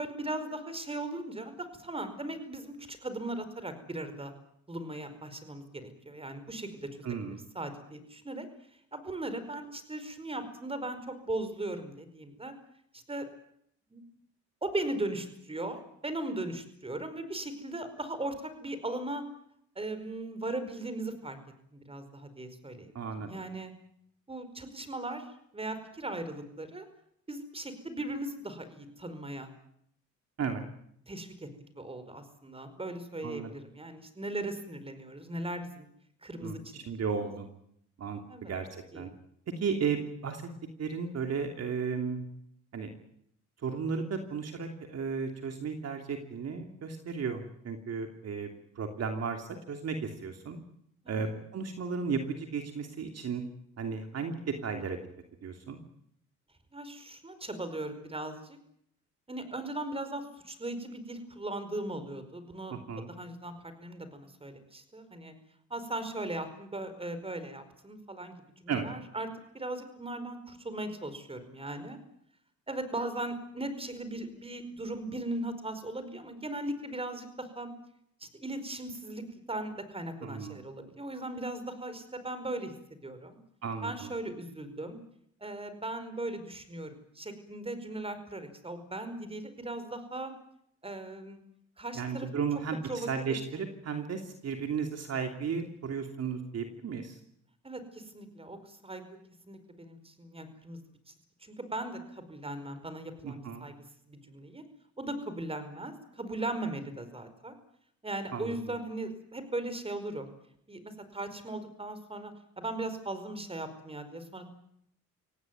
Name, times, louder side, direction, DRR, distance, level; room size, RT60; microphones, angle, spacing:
voice 1, 0.0-4.3 4.7-6.9 7.5-8.5 8.9-12.5 12.9-13.3 13.9-14.0 14.6-19.2 19.7-21.4 21.7-22.9 23.2-23.7 24.3-25.3 25.5-26.9 27.3-29.5 31.1-31.5 31.7-35.8 36.2-36.8 38.3-38.5 38.9-39.1 51.0-51.2 56.7-58.6 59.3-65.3 65.7-68.3 68.6-69.3 69.5-72.0 72.7-77.7 78.2-82.7 83.0-83.4 83.8-85.0 85.4-90.3 90.8-91.4 91.8-92.3 92.8-93.1 93.5-93.6 97.6-99.0 99.5-100.8 101.1-101.2 101.4-103.7 104.1-104.6 105.0-107.5 108.0-110.3 110.7-114.4, right 2 dB, 20° right, 11 dB, 5.0 m, -38 dB
voice 2, 7.0-7.4 22.9-23.3 30.4-30.6 33.2-33.5 36.4-37.5 38.0-39.1 39.6-40.5 40.8-42.3 42.7-42.9 43.6-50.6 51.1-53.4 53.8-55.0 55.4-55.8 62.7-63.1 68.7-68.9 80.2-80.6 83.6-84.1 91.9-97.2 103.2-103.6 108.3-108.6, right 5 dB, 55° right, 5 dB, 3.0 m, -34 dB
25.5 x 17.5 x 9.4 m, 0.71 s
cardioid pair, 90°, 30 cm